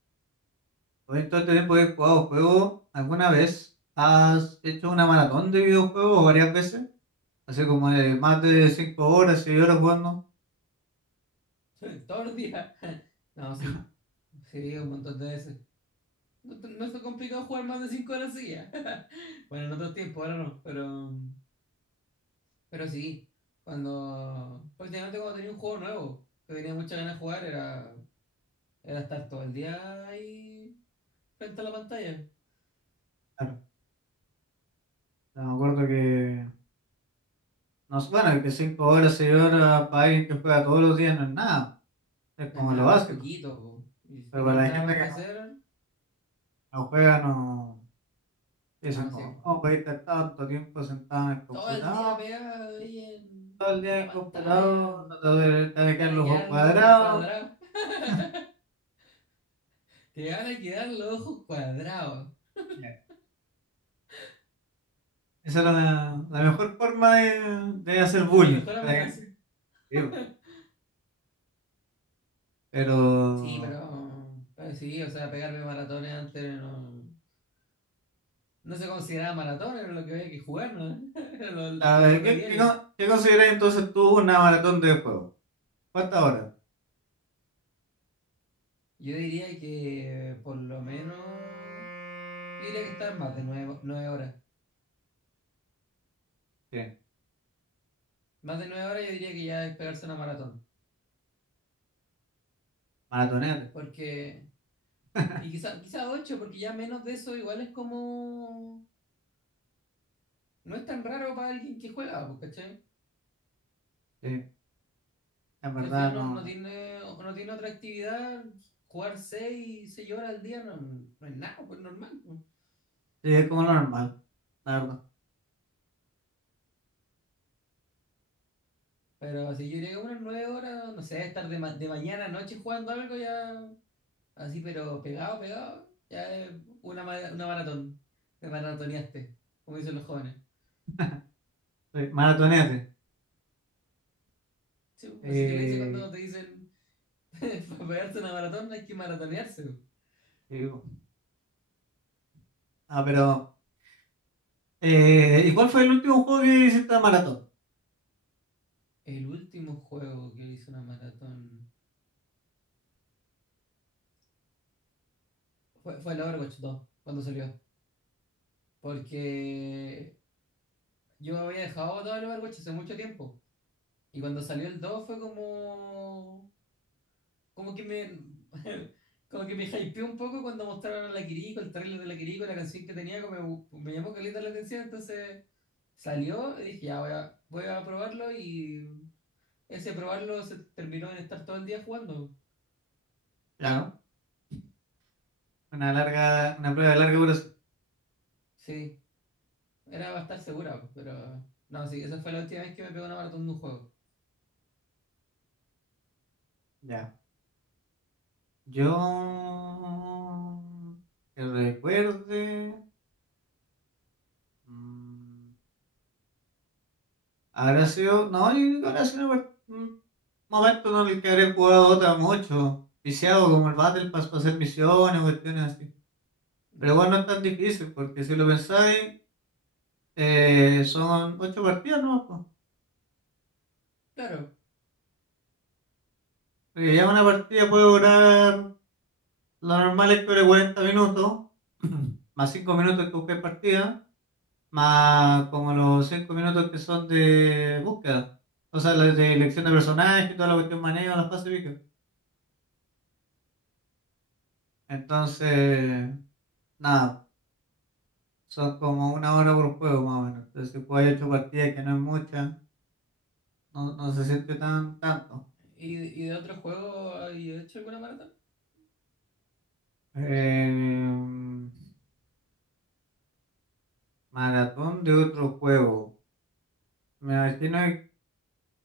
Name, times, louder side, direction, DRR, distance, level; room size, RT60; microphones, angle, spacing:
voice 1, 1.1-2.7 2.9-3.6 4.0-6.8 7.5-10.2 13.6-13.7 33.4-33.5 35.4-36.5 37.9-41.7 42.6-43.0 44.3-45.0 46.7-47.8 48.8-51.4 51.8-52.2 53.6-57.2 58.1-58.2 65.4-68.6 68.8-69.1 69.9-70.1 72.7-73.7 81.8-82.7 83.0-85.2 85.9-86.5 96.7-96.9 103.1-103.7 105.1-105.4 114.2-114.4 115.6-116.4 123.2-124.1 124.7-125.0 141.9-142.8 145.2-146.0 150.5-150.8 152.9-153.4 154.8-157.4 193.6-193.9 195.7-197.4 206.8-207.0 208.7-211.0 211.4-212.8 214.7-215.2 217.6-219.4 219.7-219.9 220.5-222.8 223.0-225.7 226.8-229.1 230.2-232.4 236.8-238.7 239.6-241.4 241.9-243.9 244.7-248.2 248.7-251.7 254.9-256.2 256.8-257.1 258.6-262.5 263.7-265.4 270.1-271.7 274.3-276.1 277.2-277.9, right 3 dB, 90° right, 2 dB, 0.7 m, -22 dB
voice 2, 11.8-13.0 13.4-13.8 14.3-15.6 16.4-21.3 22.7-23.2 23.7-26.2 26.5-28.0 28.8-30.7 31.4-32.2 42.5-45.6 48.9-49.4 51.5-53.6 53.9-55.1 56.0-58.4 59.0-59.1 59.9-62.3 62.6-62.8 64.1-64.3 66.3-66.5 68.3-69.3 69.9-70.6 73.4-77.1 78.6-82.7 89.0-91.8 92.6-94.3 98.4-100.6 103.7-104.4 105.4-108.8 110.6-112.7 115.8-118.6 118.9-122.4 129.2-133.7 134.4-137.9 138.4-139.3 139.7-140.3 145.0-146.6 147.3-149.8 159.1-161.6 165.8-166.8 167.1-167.5 168.8-170.1 171.2-173.3 174.1-176.5 177.6-178.9 179.3-185.4 186.0-189.1 189.7-192.3 198.6-198.9 199.9-201.4 201.7-203.8 226.7-227.0 234.2-234.5 249.6-249.7 261.1-261.4 265.7-268.3, left 1 dB, 35° left, -3 dB, 1.2 m, -37 dB
Wind instrument woodwind instrument, 90.7-94.0, right 1 dB, 45° right, 0.9 m, -44 dB
2.7 x 2.5 x 2.2 m, 0.31 s
head